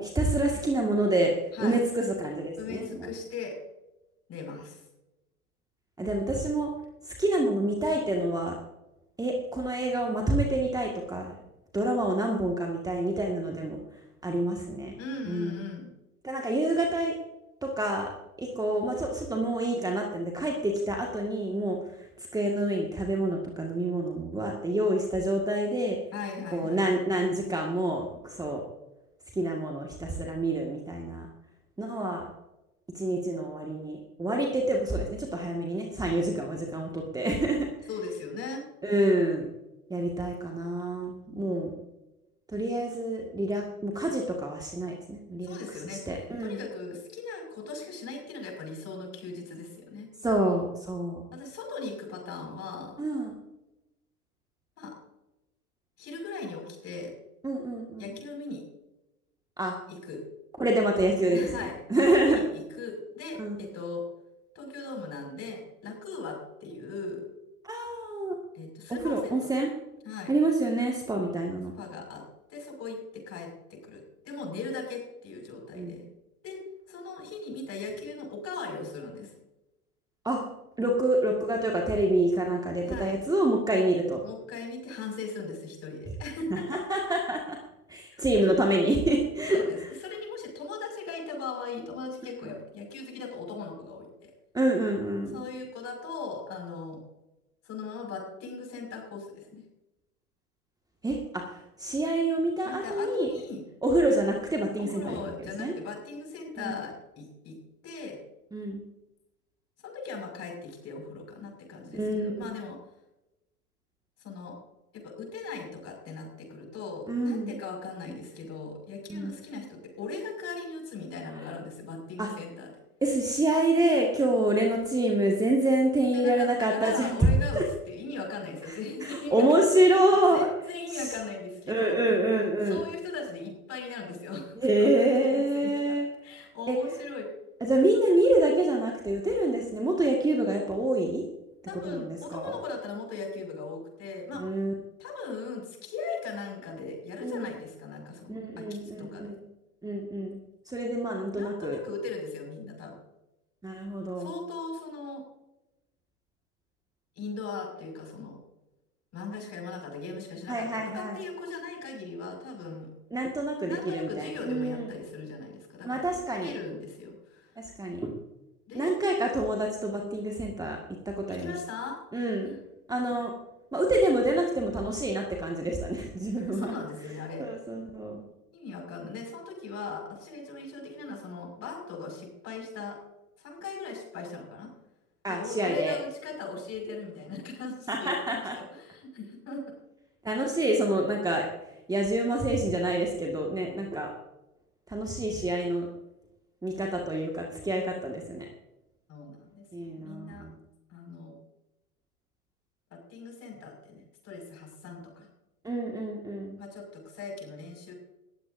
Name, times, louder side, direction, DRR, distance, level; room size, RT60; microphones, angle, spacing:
voice 1, 0.0-1.3 1.6-3.1 6.0-6.7 7.0-8.6 9.2-11.3 11.7-13.8 14.2-15.0 15.3-15.6 16.2-17.2 17.6-18.1 18.4-26.0 26.5-28.6 29.4-31.3 31.8-32.3 32.9-37.9 38.8-39.5 39.9-41.7 42.5-46.6 50.2-51.2 53.0-53.3 57.4-58.1 59.6-59.8 60.6-61.4 61.9-62.4 63.4-63.7 67.6-68.4 68.9-69.7 70.3-71.7 75.7-75.9 80.2-80.4 80.8-84.2 86.5-87.6 87.9-89.9 92.4-92.5 94.5-95.4 101.0-103.3 103.8-105.7 106.6-106.7 108.5-108.8 111.9-112.5 117.1-117.5 119.1-119.3 122.2-122.3 123.0-127.3 127.5-127.6 129.0-130.5 130.9-131.2 131.7-132.8 134.6-136.1 136.7-136.8 137.6-141.2 141.8-142.6 144.4-144.7 147.2-147.5 148.3-149.4 149.8-150.4 150.7-151.8 153.6-154.3 160.5-161.2 163.1-164.9 165.8-166.5 167.6-168.2 168.7-170.8 171.1-171.5 172.1-172.5 172.9-173.3 173.7-176.8 177.4-178.2 185.2-186.0 187.9-188.6 190.2-191.5 191.9-194.1 194.9-195.9 196.6-198.5 199.7-200.6 205.6-206.6, right 1 dB, 10° right, 1 dB, 1.9 m, -27 dB
voice 2, 2.6-3.6 4.3-4.9 15.0-15.9 26.1-26.8 37.9-38.6 41.2-41.9 45.4-50.1 51.3-53.0 54.8-55.0 56.0-57.1 58.0-58.6 59.9-60.2 61.3-62.5 62.8-64.0 64.5-67.3 68.5-69.5 70.0-70.3 71.7-72.2 72.5-76.1 76.4-76.6 76.9-79.4 82.9-83.2 84.2-86.8 88.1-88.5 89.5-94.3 95.3-97.0 97.6-99.6 102.6-103.6 104.8-107.6 107.8-108.2 109.8-112.8 114.2-114.6 114.9-122.7 126.1-129.5 129.8-129.9 130.3-132.1 132.7-134.9 135.2-136.0 136.2-137.3 141.7-144.4 145.0-149.4 151.3-153.0 154.2-155.2 157.2-158.4 159.1-162.9 163.7-166.0 166.4-167.6 168.7-169.0 171.3-172.0 172.4-172.6 176.5-177.5 178.5-183.0 183.4-184.7 185.3-189.6 199.1-199.7 200.0-200.5 200.9-201.4 202.9-205.3 206.6-207.9, left 4 dB, 35° left, 2 dB, 6.1 m, -39 dB
20.0 x 15.0 x 2.7 m, 0.96 s
figure-of-eight pair, 90°, 44 cm